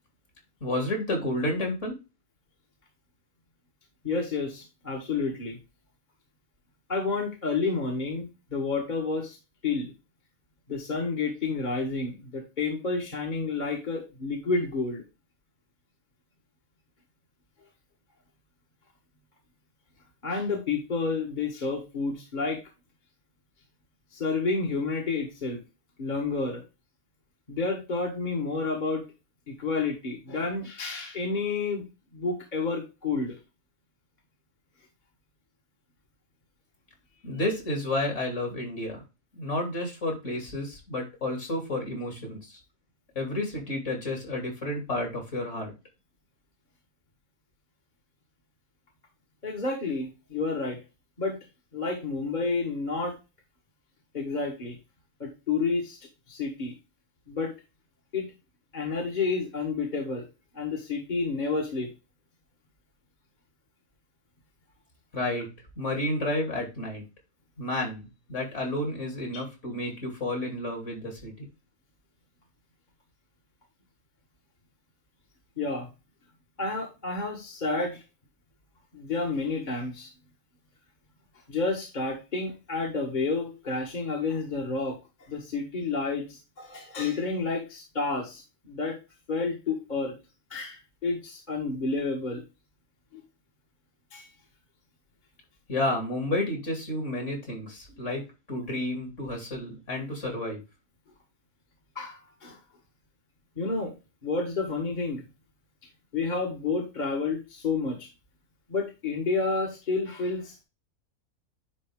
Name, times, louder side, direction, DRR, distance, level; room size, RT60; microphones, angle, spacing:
voice 1, 0.6-2.0 37.2-39.0 39.3-42.6 43.1-45.7 65.1-67.0 67.6-71.4 95.7-100.6, left 1 dB, 55° left, 2 dB, 3.3 m, -31 dB
voice 2, 4.0-5.6 6.9-9.4 9.6-9.9 10.7-15.0 20.2-22.6 24.1-25.6 26.0-26.6 27.5-29.1 29.5-31.8 32.1-33.4 49.4-50.8 51.2-51.4 51.7-53.2 54.1-54.8 55.2-56.0 56.3-56.7 57.3-57.5 58.1-58.3 58.7-60.2 60.5-61.9 75.6-75.9 76.6-78.0 78.9-80.1 81.5-89.0 89.3-90.1 90.5-92.4 93.1-93.2 94.1-94.3 101.9-102.6 103.6-103.9 104.2-105.2 106.1-108.1 108.7-110.6, left 4 dB, 35° left, 0 dB, 1.5 m, -30 dB
10.0 x 3.9 x 3.6 m, 0.28 s
omnidirectional pair, 1.5 m